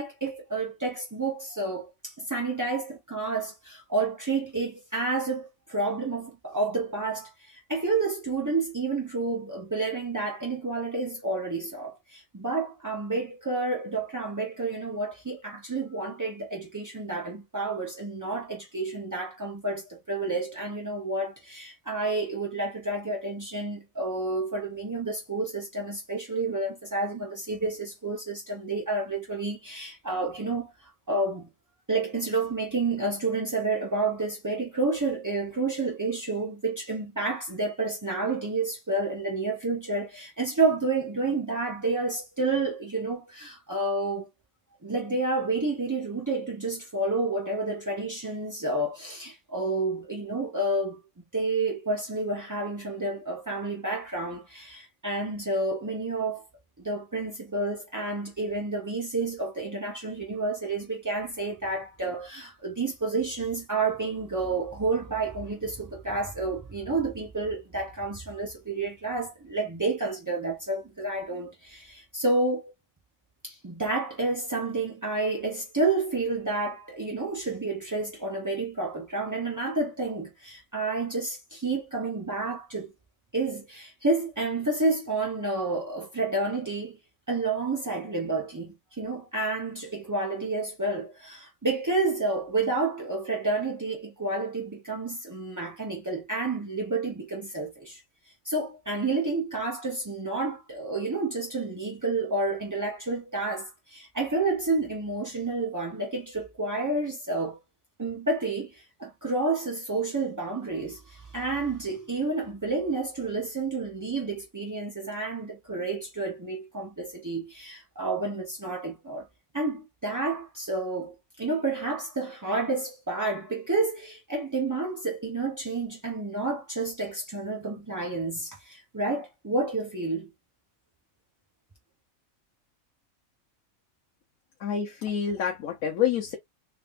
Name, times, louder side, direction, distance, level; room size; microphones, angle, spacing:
voice 1, 0.0-31.5 31.9-44.3 44.8-51.0 51.3-56.4 56.8-72.7 73.4-82.9 83.3-87.0 87.3-107.6 108.0-119.3 119.5-130.3, right 3 dB, 20° right, 0.5 m, -30 dB
voice 2, 134.6-136.4, left 8 dB, 85° left, 1.2 m, -27 dB
3.5 x 3.4 x 2.4 m
omnidirectional pair, 1.4 m